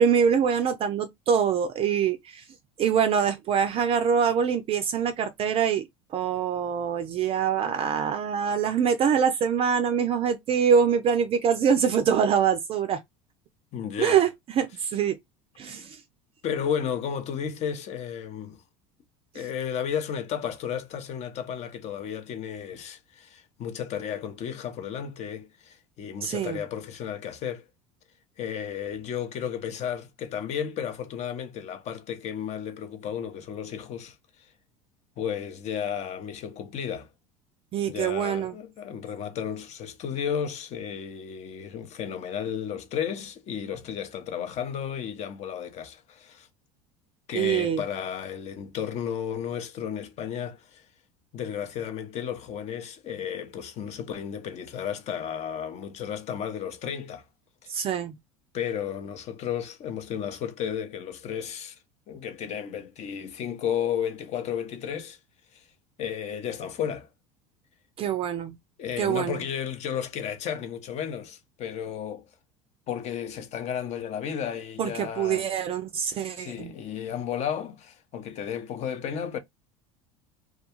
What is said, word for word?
imprimibles, voy anotando todo. Y, y bueno, después agarro, hago limpieza en la cartera y, oh, ya va, las metas de la semana, mis objetivos, mi planificación, se fue toda la basura. Ya. Sí. Pero bueno, como tú dices, eh, eh, la vida son etapas. Tú ahora estás en una etapa en la que todavía tienes mucha tarea con tu hija por delante y mucha Sí, tarea profesional que hacer. Eh, yo quiero que pensar que también, pero afortunadamente la parte que más le preocupa a uno, que son los hijos, pues ya misión cumplida. y qué Ya bueno. remataron sus estudios, eh, fenomenal los tres, y los tres ya están trabajando y ya han volado de casa. Que Y para el entorno nuestro en España, desgraciadamente los jóvenes eh, pues no se pueden independizar hasta muchos hasta más de los treinta. sí, Pero nosotros hemos tenido la suerte de que los tres que tienen veinticinco, veinticuatro, veintitrés eh, ya están fuera. qué bueno, qué Eh, no bueno. porque yo, yo los quiera echar, ni mucho menos, pero porque se están ganando ya la vida y Porque ya, pudieron, sí, sí. y han volado, aunque te dé un poco de pena, pero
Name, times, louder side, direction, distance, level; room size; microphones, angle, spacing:
voice 1, 0.0-2.4 2.8-5.9 6.1-13.0 14.0-15.2 15.6-16.0 19.4-19.5 26.2-26.6 37.7-38.5 47.3-47.8 57.7-58.1 68.0-68.5 69.0-69.4 74.8-76.7, right 7 dB, 40° right, 0.4 m, -24 dB
voice 2, 13.7-14.2 16.4-18.6 19.3-27.6 28.4-34.2 35.2-37.1 37.9-46.5 47.3-50.8 51.3-57.2 57.6-57.7 58.5-61.8 62.1-65.2 65.5-65.6 66.0-67.1 68.8-72.2 72.9-75.5 76.4-79.4, left 8 dB, 45° left, 0.7 m, -33 dB
2.3 x 2.3 x 2.8 m
hypercardioid pair, 90°, 15 cm